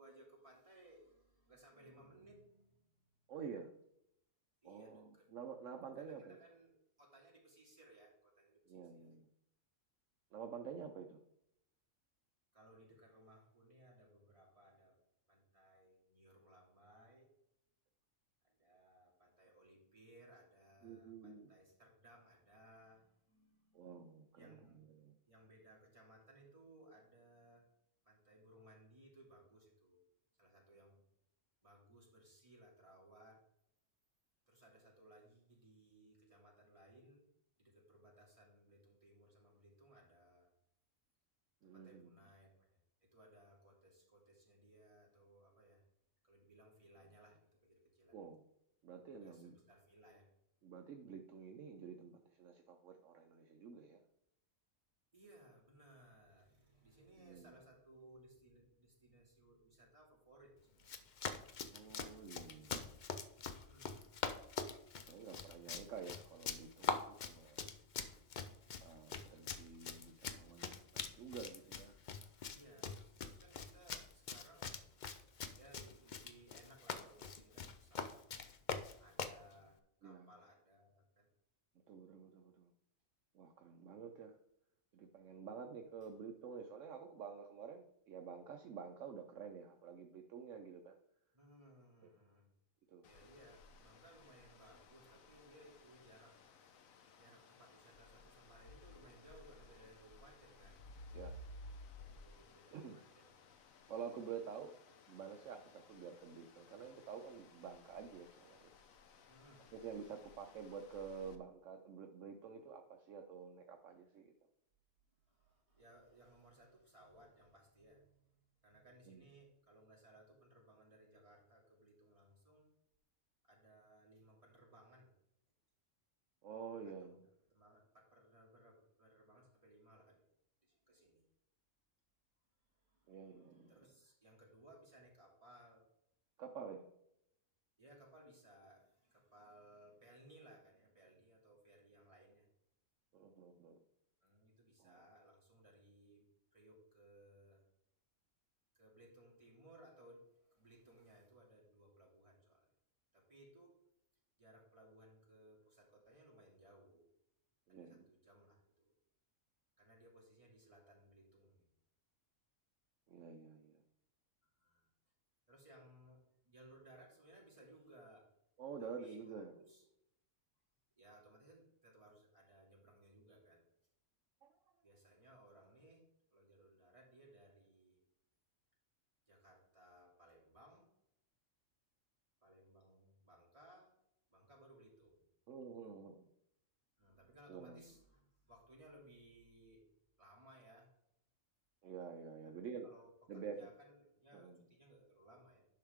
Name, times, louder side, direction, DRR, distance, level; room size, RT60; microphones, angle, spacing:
voice 1, 0.0-3.1 4.6-5.3 6.0-9.1 12.5-15.0 15.3-17.3 18.4-24.0 24.3-24.9 25.3-27.7 28.0-30.0 30.4-31.0 31.6-33.4 34.5-37.2 37.6-40.5 41.7-45.8 46.2-48.3 49.1-50.3 55.1-61.2 61.5-62.5 63.4-64.3 72.5-78.2 79.0-81.3 85.1-85.5 86.0-86.1 91.3-92.5 93.0-96.4 97.2-101.3 101.9-103.5 109.3-109.6 115.2-122.7 123.4-125.1 126.8-127.2 127.5-130.2 130.6-131.3 132.7-135.9 137.8-142.5 144.2-146.2 146.5-147.6 148.7-152.7 153.1-153.8 154.4-157.1 157.7-158.9 159.8-161.7 164.6-164.9 165.5-168.3 168.8-169.8 171.0-173.6 174.8-176.0 176.3-178.0 179.3-180.9 182.4-183.9 184.3-185.2 187.0-189.9 190.2-190.9 192.4-195.6, right 1 dB, 25° right, -4 dB, 2.8 m, -63 dB
voice 2, 3.3-3.7 4.6-6.4 8.7-9.3 10.3-11.2 20.8-21.5 23.7-25.1 41.6-42.1 48.1-48.4 48.8-49.5 50.6-54.0 57.2-57.5 61.7-63.0 65.0-67.6 68.8-71.9 80.0-80.3 81.9-82.7 83.3-84.3 84.9-91.0 92.0-92.1 92.9-93.0 101.1-101.3 102.7-103.0 103.9-104.7 105.1-108.7 109.7-114.3 119.1-119.2 126.4-127.2 133.1-133.8 136.4-136.9 143.1-143.8 144.8-145.0 157.7-158.1 163.1-163.8 168.6-169.5 174.4-174.5 185.5-186.3 187.5-187.8 191.8-192.9 193.3-193.6 194.3-194.6, right 6 dB, 70° right, 5 dB, 1.0 m, -50 dB
Run, 60.8-79.4, left 6 dB, 50° left, 0.6 m, -44 dB
sound 1, 93.0-111.4, left 2 dB, 80° left, 1.2 m, -59 dB
10.5 x 5.8 x 3.6 m, 0.77 s
omnidirectional pair, 1.4 m